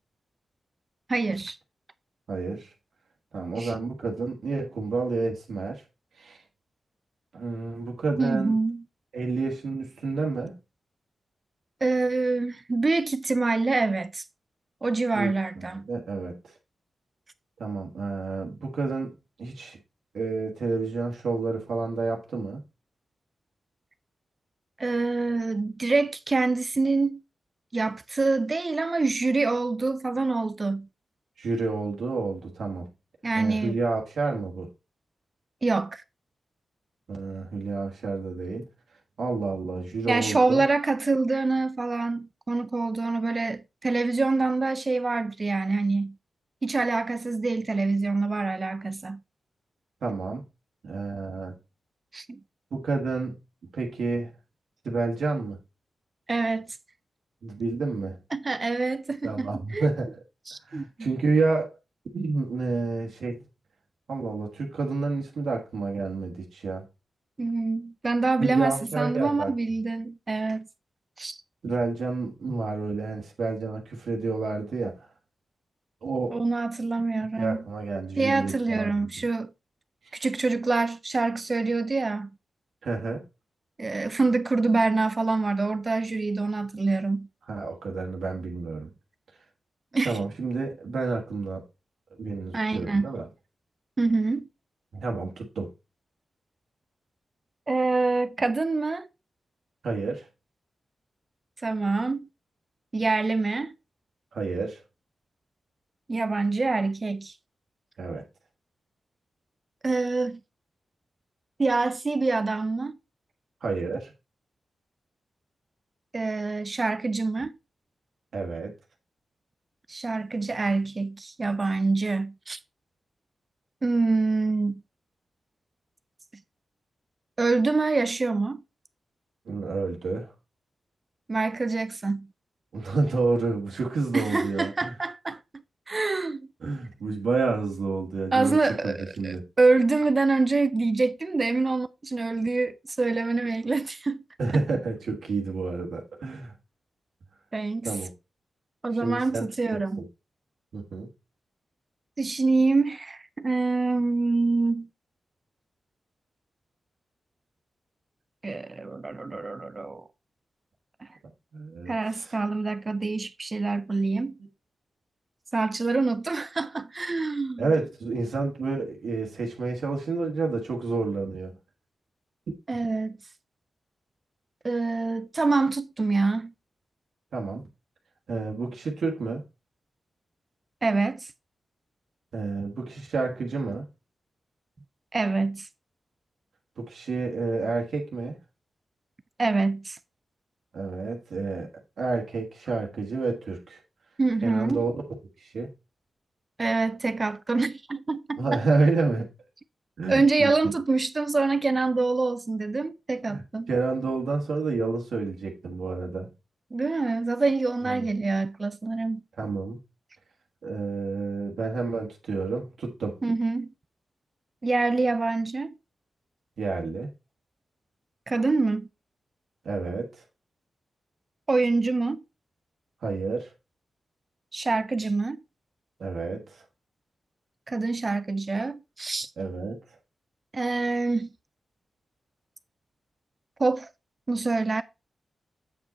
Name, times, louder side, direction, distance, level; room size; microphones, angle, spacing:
voice 1, 1.1-1.6 3.6-3.7 8.2-8.8 11.8-14.2 14.8-15.9 24.8-27.2 27.7-30.9 33.2-33.8 35.6-36.0 40.1-46.2 46.6-49.2 52.1-52.4 56.3-56.8 58.3-59.9 60.5-61.1 67.4-70.7 71.2-71.4 76.3-77.6 78.2-79.5 80.1-82.3 83.8-87.3 89.9-90.2 92.5-93.1 94.0-94.5 97.7-99.1 101.6-102.3 102.9-103.7 106.1-107.3 109.8-110.4 111.6-113.0 116.1-117.5 119.9-122.6 123.8-124.8 127.4-128.6 131.3-132.3 134.1-136.5 138.3-144.2 144.5-144.6 147.5-147.9 148.8-150.0 152.2-154.9 158.4-160.0 161.0-161.1 161.9-164.4 165.5-167.7 172.7-173.2 174.6-176.5 180.8-181.3 185.1-185.7 189.4-190.0 194.2-194.8 196.6-198.6 200.1-203.7 206.7-209.2 213.2-213.7 214.6-215.8 218.3-218.9 221.5-222.2 224.5-225.4 227.7-229.3 230.5-231.3 233.6-233.9 234.3-234.8, right 3 dB, 30° right, 0.4 m, -26 dB
voice 2, 2.3-2.7 3.3-5.8 6.2-6.4 7.3-8.6 9.1-10.5 15.1-16.4 17.6-19.8 20.1-22.6 31.4-32.9 33.3-34.7 37.1-38.7 39.2-40.6 50.0-50.5 50.8-51.6 52.7-53.4 53.7-54.3 54.8-55.6 57.4-58.2 59.2-60.2 60.7-61.7 62.1-63.4 64.1-66.9 68.4-69.5 71.6-75.1 76.0-76.4 77.4-79.1 82.8-83.2 87.5-88.9 90.0-91.6 92.2-93.3 94.9-95.7 99.8-100.3 104.3-104.8 108.0-108.2 113.6-114.1 118.3-118.7 129.4-130.3 132.7-134.9 136.6-138.6 138.8-139.4 144.4-146.5 147.8-148.1 149.0-149.5 150.0-150.1 150.7-151.1 161.5-162.4 167.6-171.5 177.3-177.6 178.3-179.4 182.3-183.9 186.8-188.4 190.7-191.7 192.0-193.8 194.4-195.0 195.4-195.7 198.4-199.3 200.0-200.7 203.3-203.4 203.7-206.3 207.8-208.1 209.4-209.8 210.6-213.2 216.6-217.1 219.6-220.2 223.0-223.5 226.0-226.6 229.4-229.8, right 3 dB, 80° right, 1.5 m, -29 dB
8.1 x 4.9 x 4.1 m
wide cardioid pair, 125°, 0 cm